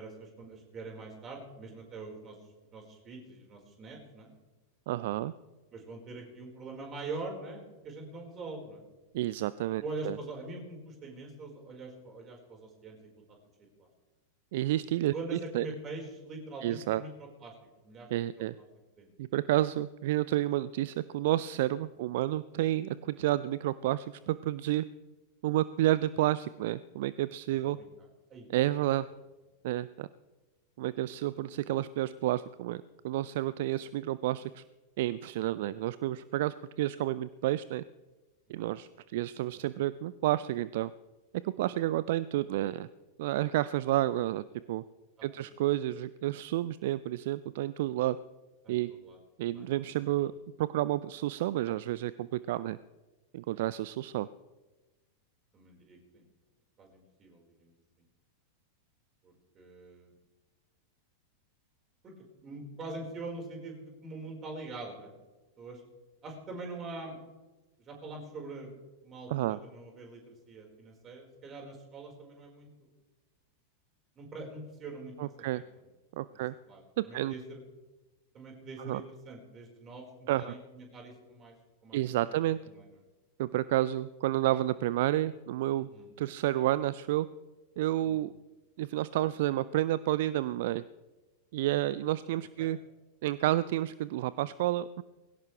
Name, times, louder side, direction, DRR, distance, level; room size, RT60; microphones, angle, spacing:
voice 1, 0.0-2.4 2.7-4.3 5.7-8.8 9.8-13.0 13.8-13.9 15.1-17.1 17.4-17.5 17.8-18.2 19.0-19.1 27.6-28.5 38.5-38.6 45.2-45.5 48.6-49.2 49.5-49.7 50.1-50.3 55.5-56.2 56.8-57.7 59.2-60.1 62.0-62.1 62.4-65.1 65.6-65.8 66.2-67.2 67.8-68.7 69.0-72.9 74.1-75.6 76.7-77.6 78.3-81.5 81.8-82.0 82.3-82.4 82.7-82.8 85.7-86.1 88.0-88.2 92.6-92.7, right 3 dB, 25° right, 1 dB, 4.9 m, -44 dB
voice 2, 4.9-5.3 9.1-10.2 14.5-15.7 16.6-17.0 18.1-18.5 19.2-24.8 25.4-27.8 28.5-29.1 29.6-30.1 30.8-34.6 35.0-37.8 38.5-40.9 41.4-42.9 43.2-44.8 45.2-48.2 48.7-48.9 49.4-50.3 50.6-52.8 53.3-54.3 69.3-69.6 75.2-75.6 76.2-76.5 77.0-77.3 78.9-79.0 80.3-80.5 81.9-82.6 83.4-85.9 86.2-87.3 87.8-88.3 88.8-90.8 91.5-92.8 93.2-95.0, right 14 dB, 55° right, 17 dB, 0.4 m, -30 dB
21.0 x 17.0 x 3.4 m, 1.2 s
figure-of-eight pair, 90°, 0 cm